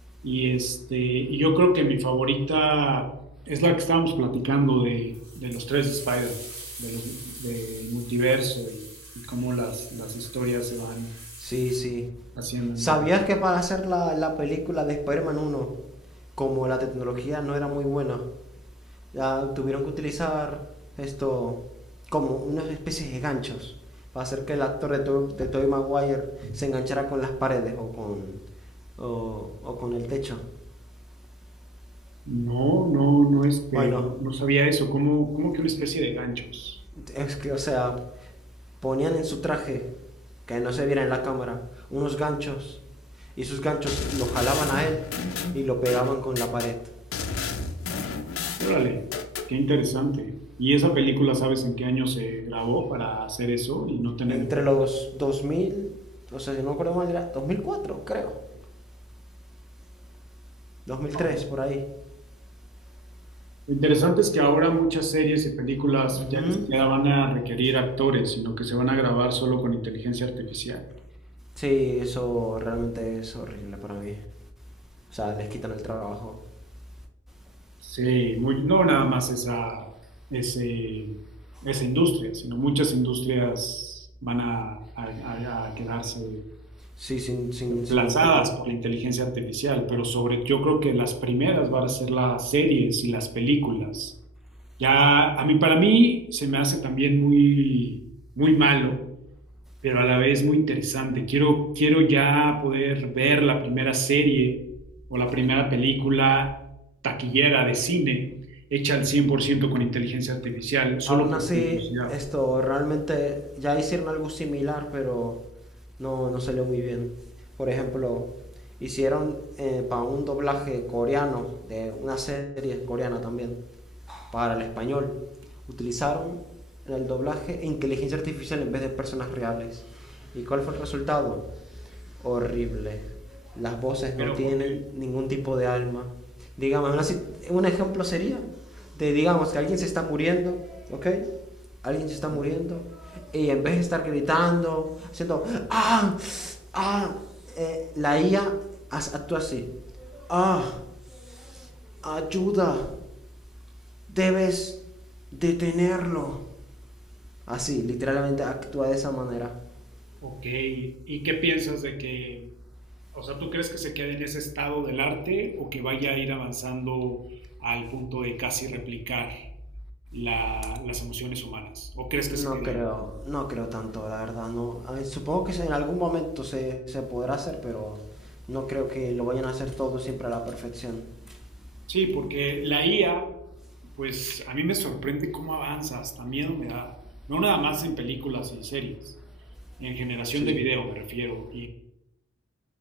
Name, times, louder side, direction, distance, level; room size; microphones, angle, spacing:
voice 1, 0.2-3.1 3.5-6.4 6.8-8.9 9.3-11.1 12.4-13.0 26.4-26.6 32.3-36.8 48.6-49.0 49.5-50.3 50.6-54.4 63.7-70.9 77.8-79.9 80.3-81.2 81.6-86.4 87.8-94.1 94.8-98.0 98.4-99.0 99.8-104.6 105.1-106.5 107.0-108.3 108.7-112.1 134.2-134.8 142.3-142.4 160.2-162.5 163.1-167.2 167.6-169.5 170.1-172.9 181.9-183.3 184.0-186.9 187.3-188.9 189.8-191.7, right 3 dB, 65° right, 0.5 m, -24 dB
sound 1, 5.1-11.8, right 1 dB, 90° right, 1.6 m, -43 dB
voice 2, 11.4-12.1 12.6-15.7 16.4-18.3 19.1-20.6 21.0-21.6 22.1-23.7 24.1-26.3 26.5-28.4 29.0-30.4 33.7-34.1 37.0-38.0 38.8-39.8 40.5-41.6 41.9-42.8 43.4-45.0 45.5-46.8 54.3-55.9 56.3-58.3 60.9-61.9 66.1-66.7 71.6-74.2 75.1-76.4 87.0-88.5 111.1-115.4 116.0-117.1 117.6-118.3 118.8-123.6 124.1-125.2 125.8-126.4 126.9-131.5 131.8-131.9 132.2-136.1 136.6-141.4 141.8-147.2 147.5-148.6 148.9-149.7 150.0-150.8 151.1-151.7 152.0-153.0 154.1-154.7 155.3-156.4 157.5-159.6 172.3-178.0 178.5-181.0 190.3-190.6, equal, ahead, 0.3 m, -27 dB
sound 2, 43.9-46.7 47.1-49.5, left 5 dB, 80° left, 0.4 m, -31 dB
4.2 x 3.5 x 3.0 m
head